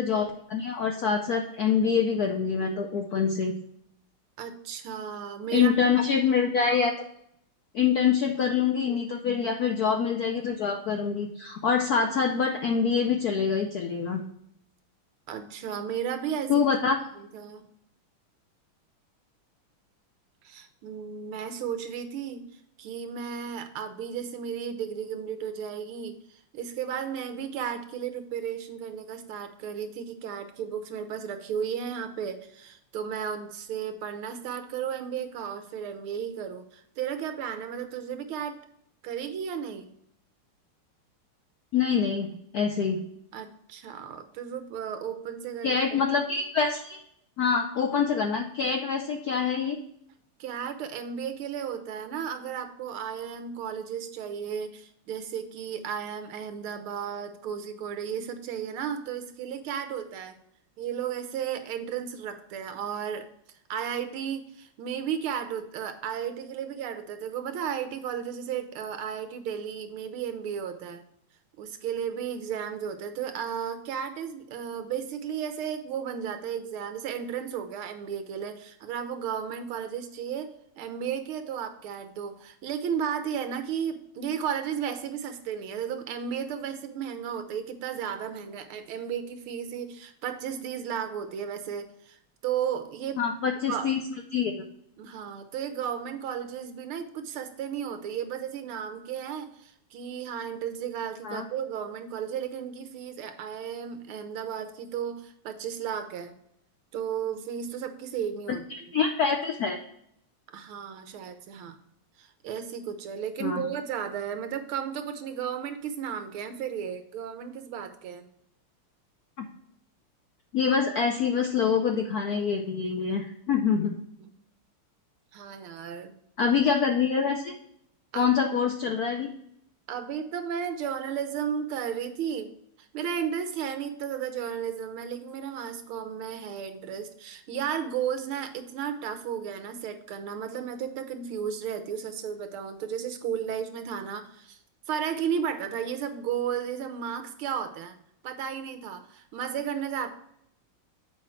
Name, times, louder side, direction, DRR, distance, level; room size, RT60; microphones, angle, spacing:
voice 1, 0.0-3.5 5.5-6.9 7.7-14.2 16.5-17.0 41.7-43.0 45.6-47.0 47.4-49.8 93.2-94.0 94.3-94.5 101.2-101.4 108.5-109.8 113.4-113.7 119.4-119.5 120.5-124.0 126.4-127.5 128.1-129.3, left 6 dB, 75° left, 4 dB, 0.9 m, -25 dB
voice 2, 4.4-5.7 15.3-16.7 17.2-17.7 20.4-22.4 22.8-38.6 39.0-39.9 43.3-46.0 50.4-60.4 60.8-63.2 63.7-71.0 71.6-80.5 80.8-93.2 93.7-93.9 95.0-106.3 106.9-108.6 110.5-111.7 112.2-118.3 124.2-124.3 125.3-126.1 128.1-128.3 129.9-132.5 132.9-144.6 144.9-148.0 148.2-150.1, right 8 dB, 75° right, 9 dB, 1.7 m, -34 dB
7.5 x 4.8 x 4.3 m, 0.72 s
omnidirectional pair, 2.4 m